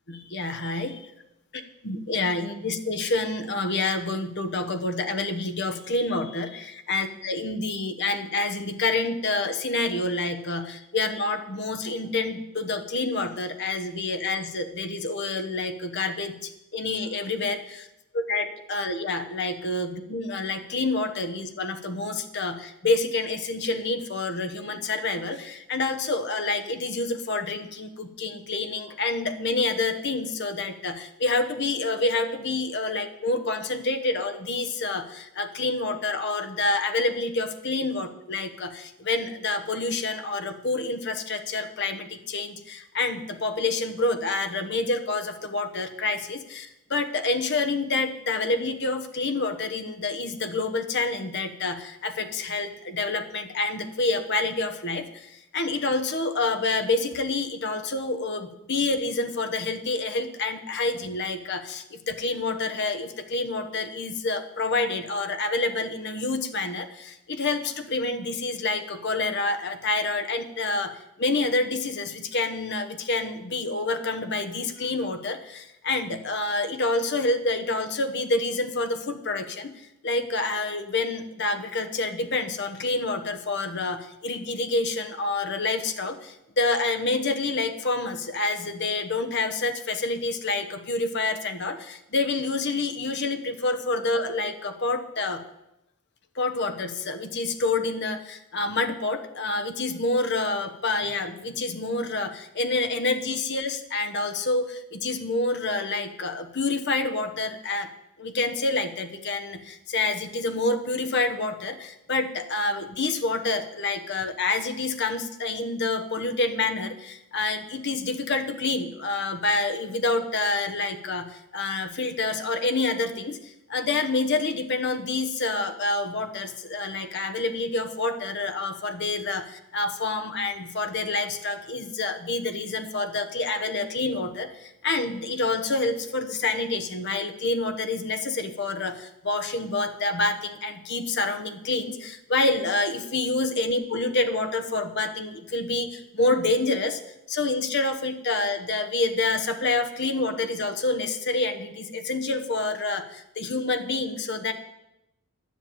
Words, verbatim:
Yeah, hi. Yeah, in this session, uh, we are going to talk about the availability of clean water, as in the and as in the current uh, scenario, like uh, we are not most intent to the clean water, as we as there is oil like garbage any everywhere. So that uh, yeah, like uh, green, uh, like clean water is one of the most uh, basic and essential need for human survival, and also uh, like it is used for drinking, cooking, cleaning, and many other things. So that uh, we have to be uh, we have to be uh, like more concentrated on these uh, uh, clean water or the availability of clean water, like uh, when the pollution or uh, poor infrastructure, climatic change, and the population growth are a major cause of the water crisis. But ensuring that the availability of clean water in the is the global challenge that uh, affects health, development, and the que- quality of life. And it also uh, ba- basically it also uh, be a reason for the healthy health and hygiene, like uh, if the clean water ha- if the clean water is uh, provided or available in a huge manner, it helps to prevent disease like uh, cholera, uh, thyroid, and uh, many other diseases which can uh, which can be overcome by these clean water. And uh, it also help it also be the reason for the food production, like uh, when the agriculture depends on clean water for uh, irrig- irrigation or livestock, the uh, majorly like farmers, as they don't have such facilities like uh, purifiers and all, they will usually usually prefer for the like uh, pot uh, pot waters, uh, which is stored in the uh, mud pot, uh, which is more uh, pa- yeah, which is more uh, ener- energicious, and also which is more uh, like uh, purified water, uh, we can say like that, we can say as it is a more purified water. But uh, these water, like uh, as it is comes in the polluted manner, uh, it is difficult to clean uh, by without uh, like uh, uh, filters or any other things. Uh, they are majorly depend on these uh, uh, waters, uh, like availability of water uh, for their uh, uh, farm and for their livestock is uh, be the reason for the cle- avail- clean water. And it also helps for the sanitation, while clean water is necessary for uh, washing, bath, uh, bathing, and keep surrounding clean. While uh, if we use any polluted water for bathing, it will be more dangerous. So instead of it, uh, the we, the supply of clean water is also necessary, and it is essential for uh, the human being, so that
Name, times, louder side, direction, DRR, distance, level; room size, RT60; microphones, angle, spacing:
voice 1, 0.1-1.1 1.5-17.9 18.1-70.9 71.2-79.7 80.0-95.4 96.3-107.9 108.2-147.0 147.3-154.5, left 3 dB, 50° left, 8 dB, 1.0 m, -28 dB
10.5 x 7.3 x 8.6 m, 0.89 s
head